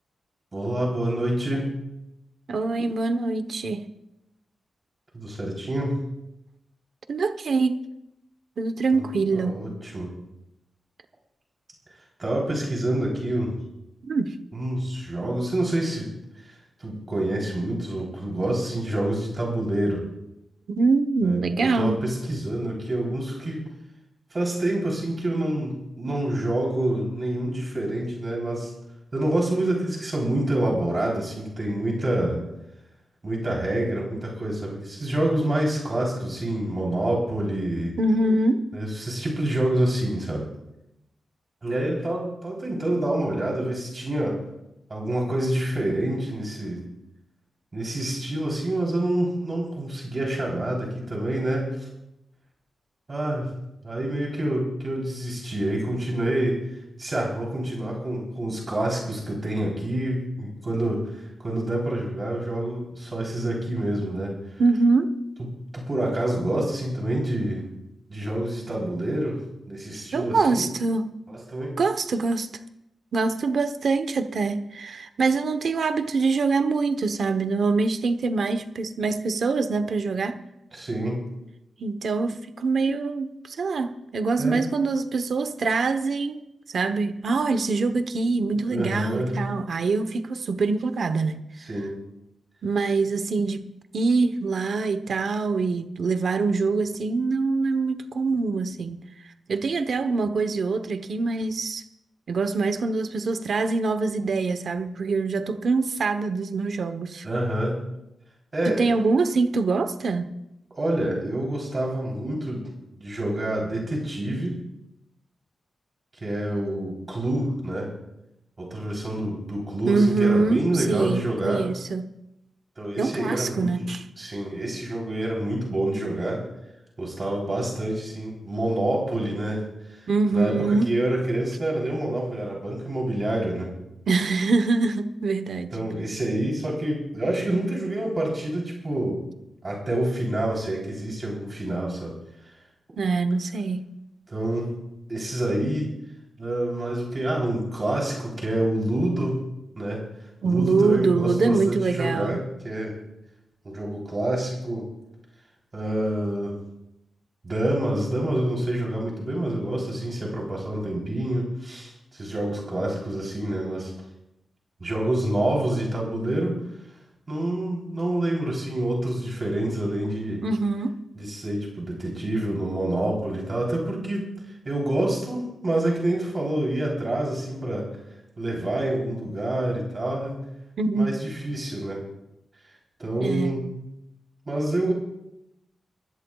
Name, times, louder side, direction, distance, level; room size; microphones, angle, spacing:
voice 1, 0.5-1.7 5.1-5.9 8.9-9.0 9.3-10.1 12.2-13.5 14.5-20.0 21.2-23.6 24.3-28.7 29.1-32.4 33.2-38.0 38.7-40.5 41.6-44.4 44.9-46.9 47.7-51.9 53.1-53.5 53.8-64.4 65.7-67.7 68.1-69.4 69.7-70.7 71.3-71.8 80.7-81.2 84.4-84.6 88.7-89.4 91.6-92.0 107.2-107.8 108.5-108.8 110.8-112.7 112.9-114.6 116.2-117.9 118.6-121.7 122.8-123.7 124.2-126.4 127.0-130.0 130.3-133.7 135.7-139.2 139.6-142.1 144.3-144.7 145.1-145.9 146.4-149.4 149.8-150.0 150.4-153.0 153.6-154.9 155.7-156.6 157.4-163.9 164.8-166.6 167.3-170.4 171.2-174.3 174.7-177.9 178.4-180.4 181.0-182.0 183.0-183.7 184.5-184.9, right 1 dB, 30° right, 3.5 m, -27 dB
voice 2, 2.5-3.9 7.1-7.8 8.6-9.6 14.1-14.3 20.7-22.0 38.0-38.6 64.6-65.1 70.1-71.1 71.8-72.5 73.1-80.4 81.8-86.4 86.7-91.4 92.6-93.7 93.9-99.0 99.5-101.8 102.3-107.2 108.7-110.3 119.9-122.1 123.0-124.0 130.1-130.9 134.1-135.7 143.0-143.9 150.4-152.4 170.4-171.0 180.8-181.1 183.2-183.5, right 3 dB, 55° right, 0.9 m, -24 dB
24.5 x 16.0 x 2.3 m
wide cardioid pair, 165°, 0 cm